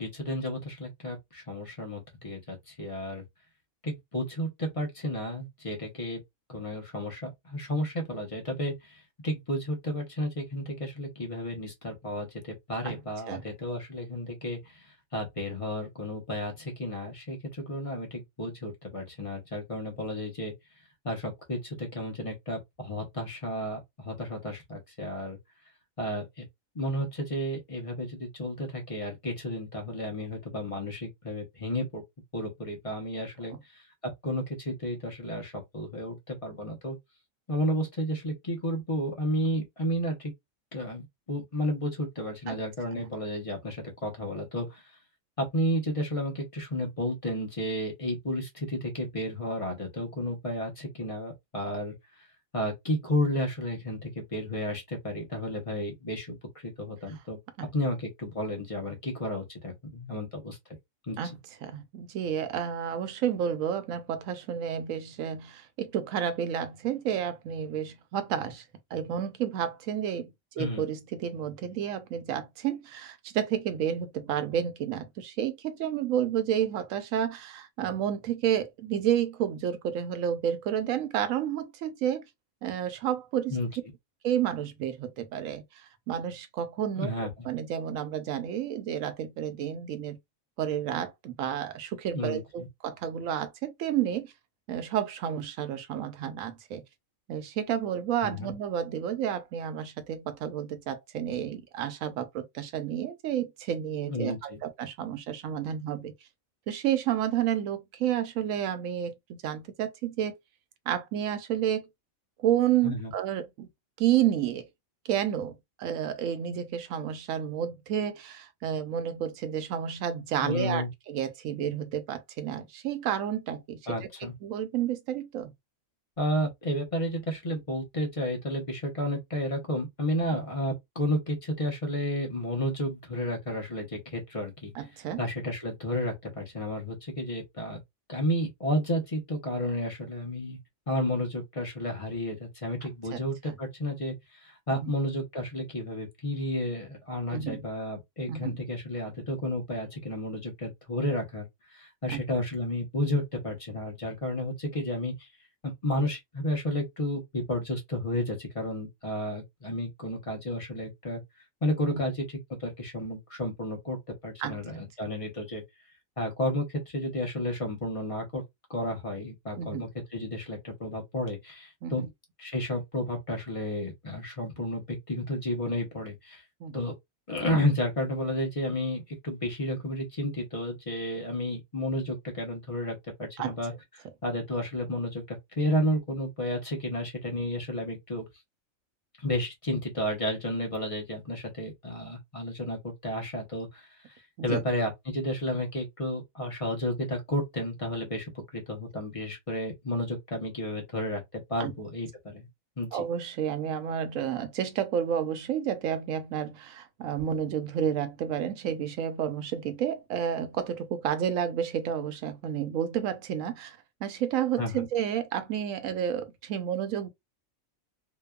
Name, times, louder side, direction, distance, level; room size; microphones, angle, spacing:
voice 1, 0.0-3.2 3.8-6.2 6.5-20.5 21.0-25.4 26.0-26.5 26.7-32.0 32.3-33.8 34.2-37.0 37.5-40.3 40.7-44.8 45.4-51.9 52.5-57.4 57.7-60.6 61.1-61.3 70.6-70.9 83.5-83.7 87.0-87.5 92.1-92.7 98.2-98.5 104.1-104.6 112.8-113.1 120.4-120.9 123.9-124.3 126.2-134.9 135.2-137.8 138.1-140.6 140.9-151.5 151.7-155.3 155.6-161.2 161.6-165.6 166.2-166.7 166.9-168.4 168.7-172.0 172.4-176.4 176.7-176.9 177.3-183.7 184.2-188.2 189.2-194.1 194.4-202.5 202.8-203.1 214.6-214.8, left 1 dB, 35° left, 0.6 m, -32 dB
voice 2, 61.2-68.6 68.9-82.2 82.6-83.5 84.2-90.2 90.6-94.3 94.7-96.8 97.3-106.1 106.7-109.1 109.4-110.3 110.9-111.9 112.4-113.7 114.0-114.6 115.0-125.5 130.2-130.4 134.7-135.2 143.1-143.2 144.7-144.9 147.3-147.7 148.3-148.6 152.1-152.2 161.9-162.0 164.4-164.6 169.6-169.8 171.8-172.1 176.6-176.8 183.4-183.5 194.4-194.6 201.6-201.7 202.9-217.1, right 9 dB, 80° right, 1.0 m, -31 dB
2.8 x 2.2 x 2.2 m
omnidirectional pair, 1.4 m